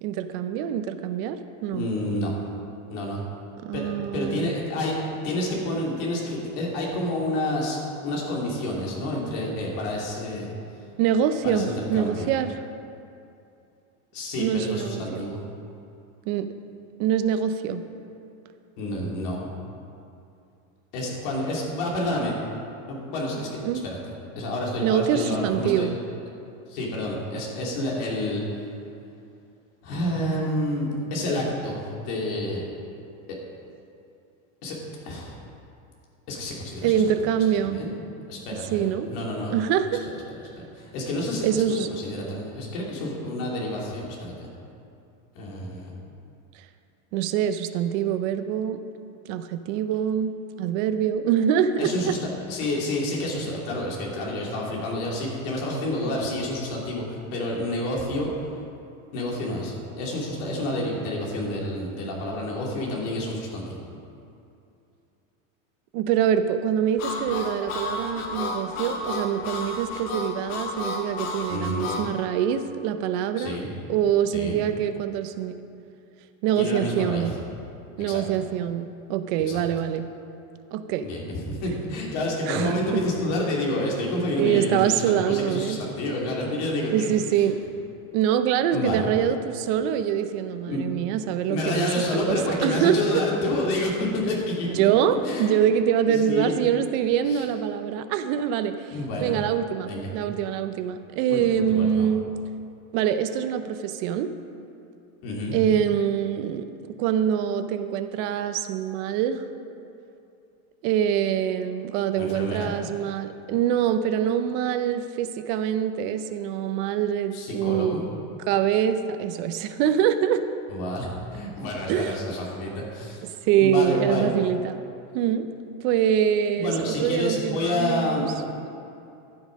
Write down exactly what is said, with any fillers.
¿Intercambio? ¿Intercambiar? No. Mm, No, no, no. Pero, pero tiene, Ah, hay, tienes que poner, tienes que, eh, hay como unas, unas condiciones, ¿no? Entre, eh, para ese, para ese negocio, intercambio. negociar. Sí, No pero es no es negocio. sustantivo. N- No es negocio. No, no. Es cuando, es, bueno, perdóname. Bueno, es, es que, ¿Mm? espérate. Es- ahora estoy, ahora Negocio es estoy llevando como estoy. sustantivo. Sí, perdón. Es, es el, el, em, es el acto de, eh, es, es que se considera El sustantivo esto intercambio. también. Espera. Sí, ¿no? No, no, no. Espera, espera, espera. Es que no sé si Eso esto se es. considera también. Es, creo que es una derivación. Espérate. Eh, No sé, sustantivo, verbo, adjetivo, adverbio. es un sustantivo. Sí, sí, sí que es sustantivo. Claro, es que claro, yo estaba flipando ya. Sí, ya me estabas haciendo dudar si es un sustantivo. Pero el negocio, negocio no es. Es, un susta- es una deri- derivación del- de la palabra negocio y también es un sustantivo. Pero a ver, po- cuando me dices que deriva de la palabra negocio, o sea, cuando me dices que es derivada, ¿significa que tiene la misma Mm, raíz la palabra? sí, ¿O significa sí. que cuánto es signi- Tiene la misma raíz. Negociación. Exacto, Negociación. Ok, vale, exacto. vale. Ok. Bien, bien. Claro, es que por un momento me hiciste dudar de, digo, estoy confundiendo Y yo y estabas dices, no, pues sí que es sudando, un ¿eh? sustantivo, claro. Y yo digo, Sí, sí. No, claro, es que te has vale. rayado tú solo y yo diciendo, madre mía, Mm, ¿sabes lo Me he que rayado yo dice esta solo, pero cosa? porque me has hecho dudar tú, digo. ¿Yo? ¿Yo de qué te iba a hacer dudar si yo no Sí. estoy viendo la palabra? Vale, venga, Bueno, la última, venga. la última, la última. Última, última, última. Em, vale, esto es una profesión. Ujú. Em, cuando te encuentras mal, eh, cuando te Una enfermera, encuentras mal, no, pero no mal físicamente, sino mal de psicólogo. tu cabeza, eso es. Vale. Bueno, esta es, es facilita. Sí, Vale, era guay. facilita. Mm, Pues Bueno, si otro día quieres, voy a, continuamos.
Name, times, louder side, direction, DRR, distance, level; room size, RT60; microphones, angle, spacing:
voice 1, 0.0-1.9 3.6-4.5 11.0-12.6 14.4-15.2 16.3-16.5 17.0-17.8 23.6-23.8 24.8-26.0 36.8-37.9 38.5-39.1 39.5-40.1 41.4-41.9 47.1-48.8 49.2-52.1 65.9-73.6 73.9-75.6 76.4-77.3 78.0-80.1 80.7-81.1 82.5-83.0 84.4-85.8 86.9-87.6 88.1-93.2 94.7-98.9 99.2-102.3 102.9-104.3 105.5-106.7 107.0-109.4 110.8-118.0 118.4-120.4 121.9-122.2 123.2-124.8 125.1-125.5 125.8-128.3, right 9 dB, 45° right, 10 dB, 0.7 m, -24 dB
voice 2, 1.7-2.3 2.9-3.2 3.7-10.5 11.4-12.3 14.1-15.4 18.8-19.5 20.9-22.3 22.9-23.5 23.8-24.0 24.4-25.9 26.7-28.4 29.8-32.7 34.6-34.8 35.0-35.3 36.3-37.0 37.6-37.9 38.3-39.6 40.6-44.3 45.3-45.9 51.8-52.2 52.5-58.3 59.1-63.8 71.5-71.9 73.4-73.7 74.3-74.6 76.6-77.2 78.0-78.2 79.5-79.6 81.0-87.1 87.4-87.5 88.7-89.1 90.7-90.8 91.5-94.7 95.2-95.5 96.1-96.5 97.2-97.4 98.9-99.4 99.9-100.1 101.3-102.1 105.2-105.5 112.2-112.7 117.3-118.0 120.7-123.2 123.6-124.3 126.6-128.3, left 1 dB, 55° left, -3 dB, 2.9 m, -29 dB
Harmonica, 67.0-72.1, left 2 dB, 70° left, 1.9 m, -31 dB
11.5 x 8.6 x 5.2 m, 2.6 s
supercardioid pair, 160°, 41 cm